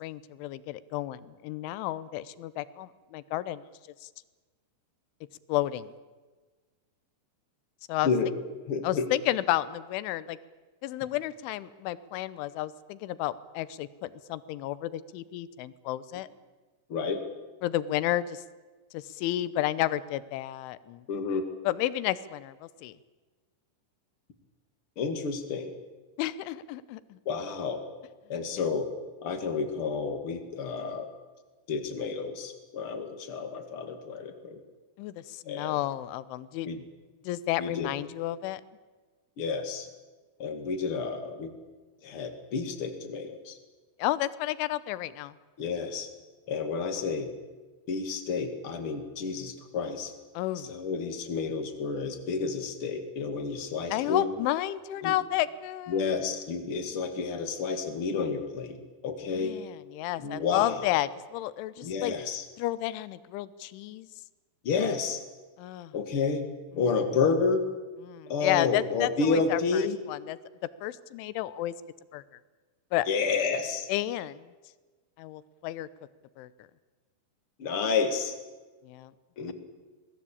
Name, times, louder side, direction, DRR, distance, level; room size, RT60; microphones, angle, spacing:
voice 1, 0.0-3.6 4.0-4.1 5.5-5.9 7.9-8.1 8.8-10.4 10.8-16.3 17.6-18.4 18.9-21.0 21.7-22.9 26.2-27.2 35.0-36.7 37.2-38.6 44.0-45.3 50.3-50.7 53.9-56.1 59.3-62.1 62.6-64.1 65.6-65.9 68.0-70.4 70.8-71.7 72.1-72.2 72.9-73.1 73.9-74.5 75.2-75.9 76.4-76.7 78.8-79.1, left 14 dB, 80° left, 17 dB, 3.2 m, -31 dB
voice 2, 8.7-9.0 16.9-17.2 21.1-21.4 25.0-25.7 27.3-27.8 28.3-28.9 29.2-31.1 31.7-34.6 35.5-35.7 36.6-36.8 37.6-37.9 39.4-39.9 40.4-41.5 42.0-43.6 45.6-46.1 46.5-47.3 47.9-50.1 50.6-54.3 55.0-55.1 55.9-59.5 60.2-61.0 61.8-62.4 64.6-65.2 65.9-66.4 66.7-67.6 68.3-70.0 73.1-73.9 77.6-78.4 79.4-79.5, left 5 dB, 45° left, 7 dB, 1.9 m, -30 dB
26.0 x 19.5 x 8.6 m, 1.3 s
omnidirectional pair, 5.7 m